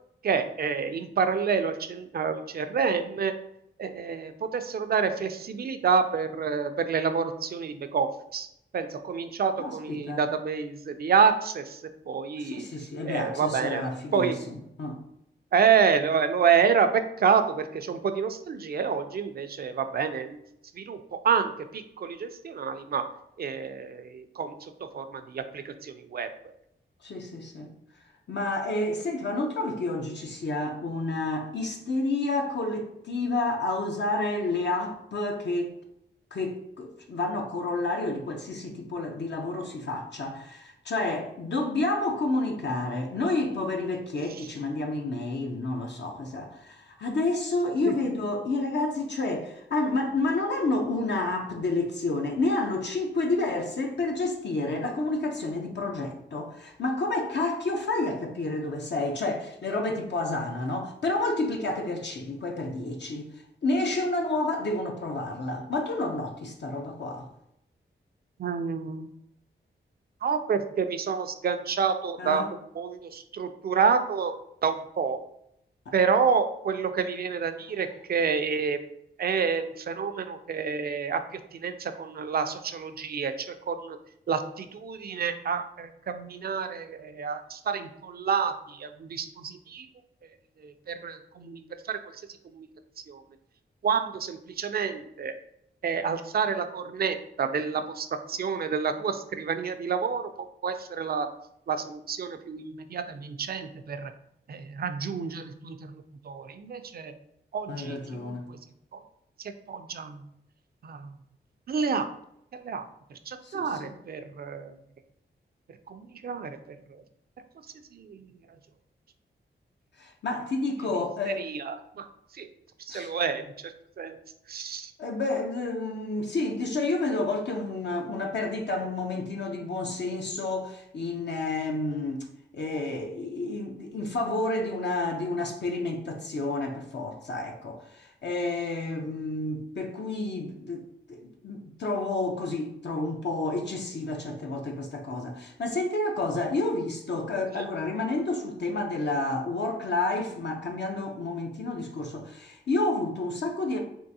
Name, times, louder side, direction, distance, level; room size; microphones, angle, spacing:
voice 1, 0.2-3.3 3.8-8.5 8.7-12.6 13.0-13.8 14.1-14.4 15.5-20.4 20.8-23.0 23.4-26.3 47.9-48.0 68.4-69.1 70.2-72.5 72.8-74.4 74.6-75.2 75.9-78.8 79.2-84.0 84.3-89.9 90.6-91.6 91.9-92.0 92.5-92.7 93.1-93.2 93.8-95.4 95.8-101.3 101.7-104.1 104.5-107.1 107.5-108.6 108.9-109.0 109.7-110.2 110.8-111.1 111.7-112.1 112.5-112.9 113.1-114.7 115.9-117.0 117.9-118.2 121.4-122.1 122.3-122.5 122.9-124.2 124.5-124.9, right 6 dB, 55° right, 0.4 m, -28 dB
voice 2, 9.6-10.2 12.4-15.0 27.0-27.7 28.3-35.8 36.3-67.3 72.2-72.5 75.9-76.0 107.7-108.5 113.4-113.9 120.0-121.5 122.9-123.1 125.0-132.3 132.5-153.8, left 2 dB, 65° left, 0.6 m, -30 dB
3.5 x 2.5 x 2.7 m
cardioid pair, 55°, 20 cm